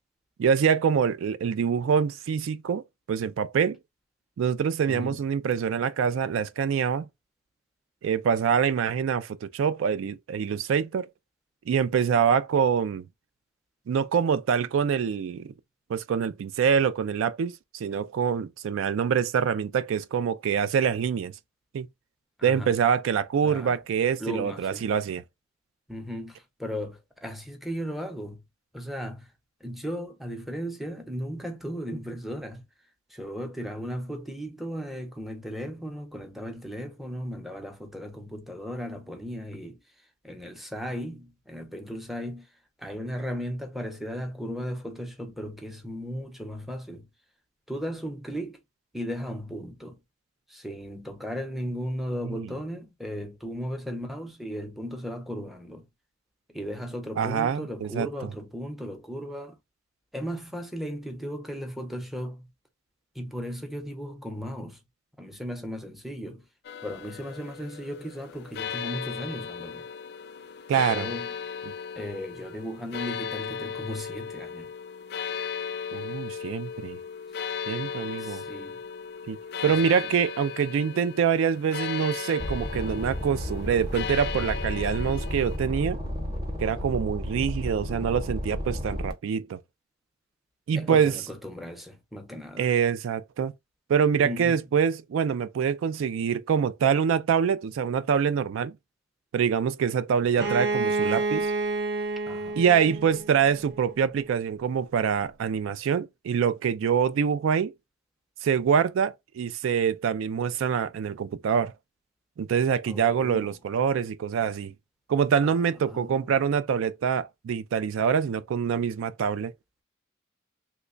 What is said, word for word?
Yo hacía como el, el dibujo en físico, pues en papel. Nosotros teníamos Ujú. una impresora en la casa, la escaneaba, eh, pasaba la imagen a Photoshop, a, Ili- a Illustrator y empezaba con, no como tal con el, pues con el pincel o con el lápiz, sino con, se me da el nombre de esta herramienta que es como que hace las líneas, ¿sí? Entonces Ajá. empezaba que la curva, La que esto y lo pluma, otro, así lo sí. hacía. Ujú. Pero así es que yo lo hago. O sea, yo, a diferencia, nunca tuve una impresora. Yo tiraba una fotito eh, con el teléfono, conectaba el teléfono, mandaba la foto a la computadora, la ponía y en el S A I, en el Paint Tool S A I, hay una herramienta parecida a la curva de Photoshop, pero que es mucho más fácil. Tú das un clic y dejas un punto. Sin tocar en ninguno de los Mm. botones, eh, tú mueves el mouse y el punto se va curvando. Y dejas otro punto, Ajá, lo curva, exacto. otro punto, lo curva. Es más fácil e intuitivo que el de Photoshop y por eso yo dibujo con mouse. A mí se me hace más sencillo. Pero a mí se me hace más sencillo quizá porque yo tengo muchos años usándolo. Claro. Yo, eh, yo dibujando en digital que tengo como siete años. Uh, siempre, siempre, amigo. Sí, Sí. sí, Pero sí, mira sí. que, aunque yo intenté varias veces, no sé, como que no me acostumbré. De pronto era por la calidad del mouse que yo tenía, que era como muy rígido, o sea, no lo sentía pues tan rapidito. Y Es cuestión de pues, acostumbrarse, más que nada. eh, exacto. Pero mira que Ujú. después, bueno, me pude conseguir como tal una tablet, o sea, una tablet normal, pero digamos que esa tablet ya trae como su lápiz. Ajá. Y ahí pues trae su propia aplicación como para animación. Y lo que yo dibujo ahí se guarda y se también muestra en, la- en el computador. Entonces aquí ya hago lo de los Oh, colores y cosas así. Como tal, no me tocó ah. comprar una tableta digitalizadora, sino con una misma tablet.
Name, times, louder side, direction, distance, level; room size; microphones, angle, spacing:
voice 1, 0.4-3.8 4.4-7.1 8.0-11.1 11.7-13.1 13.9-15.5 15.9-21.3 21.7-21.9 22.4-25.2 52.3-52.5 57.2-58.1 70.7-71.1 75.9-77.0 77.7-78.4 79.3-79.4 79.6-86.0 86.6-89.6 90.7-91.2 92.6-93.5 93.9-98.7 99.3-101.5 102.6-107.7 108.4-111.7 112.4-114.7 115.1-119.5, right 7 dB, 75° right, 0.3 m, -25 dB
voice 2, 4.9-5.2 22.4-22.7 23.4-24.9 25.9-28.4 28.7-29.3 29.6-32.6 33.1-39.8 40.2-42.5 42.8-47.1 47.7-48.6 48.9-50.0 50.5-55.9 56.5-59.6 60.1-62.5 63.1-64.8 65.2-66.5 66.8-69.9 70.8-71.3 71.9-74.7 78.2-78.8 79.7-79.9 90.8-92.7 94.2-94.6 102.3-102.6 112.9-113.6 115.4-115.6 115.8-116.2, equal, ahead, 0.5 m, -36 dB
church clock striking, 66.6-85.6, left 7 dB, 55° left, 0.4 m, -36 dB
sound 1, 82.4-89.1, equal, 20° right, 0.8 m, -32 dB
Bowed string instrument, 100.4-104.0, right 3 dB, 55° right, 0.9 m, -29 dB
3.0 x 2.2 x 3.7 m
head